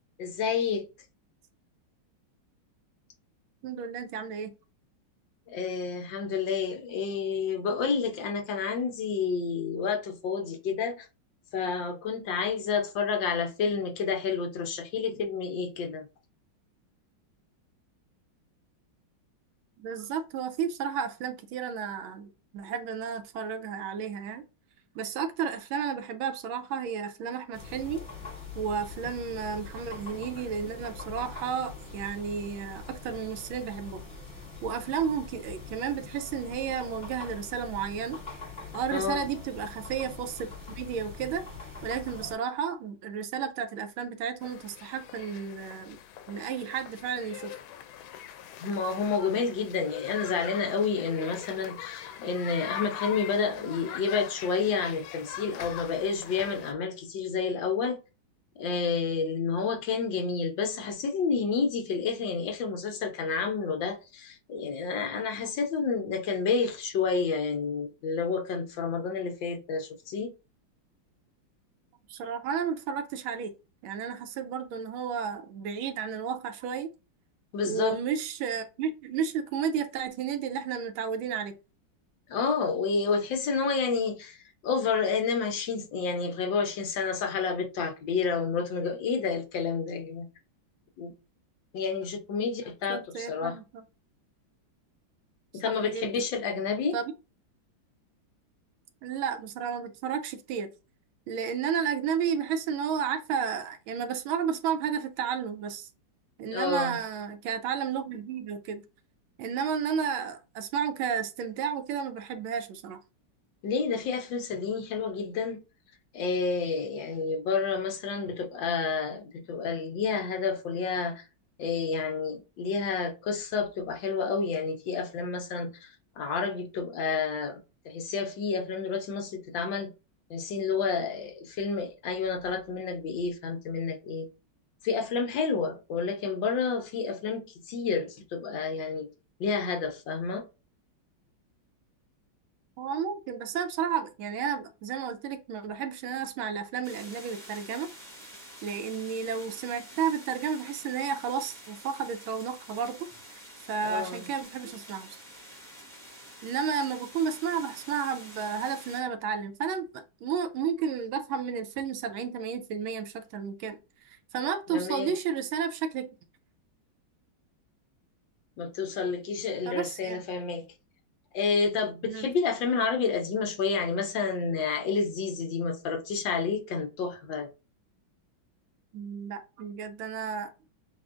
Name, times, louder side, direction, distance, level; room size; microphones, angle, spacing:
voice 1, 0.2-0.9 5.5-11.1 11.5-16.1 38.9-39.2 48.6-58.0 58.6-70.3 77.5-78.0 82.3-84.4 84.6-90.3 91.0-91.1 91.7-93.6 95.5-97.0 106.5-107.0 113.6-115.6 116.1-121.2 121.6-125.9 126.2-129.9 130.3-134.3 134.8-139.1 139.4-140.4 153.9-154.2 164.7-165.1 168.6-170.6 171.3-177.5, left 5 dB, 70° left, 1.5 m, -30 dB
voice 2, 3.6-4.5 19.8-24.5 24.9-28.0 28.6-34.0 34.6-38.2 38.7-41.4 41.8-46.0 46.3-47.5 72.1-73.5 73.8-76.9 77.7-81.5 92.4-92.5 92.9-93.8 95.6-96.1 96.9-97.0 99.0-100.7 101.3-105.9 106.4-108.8 109.4-113.0 142.8-147.9 148.6-153.1 153.7-155.2 156.4-163.8 164.0-166.1 169.6-170.2 172.0-172.3 178.9-180.5, right 7 dB, 90° right, 1.5 m, -32 dB
sound 1, 27.5-42.4, left 4 dB, 25° left, 1.6 m, -43 dB
sound 2, 44.4-56.7, left 10 dB, 90° left, 1.4 m, -42 dB
sound 3, 146.8-159.0, equal, ahead, 1.2 m, -48 dB
7.1 x 2.4 x 2.5 m
omnidirectional pair, 2.2 m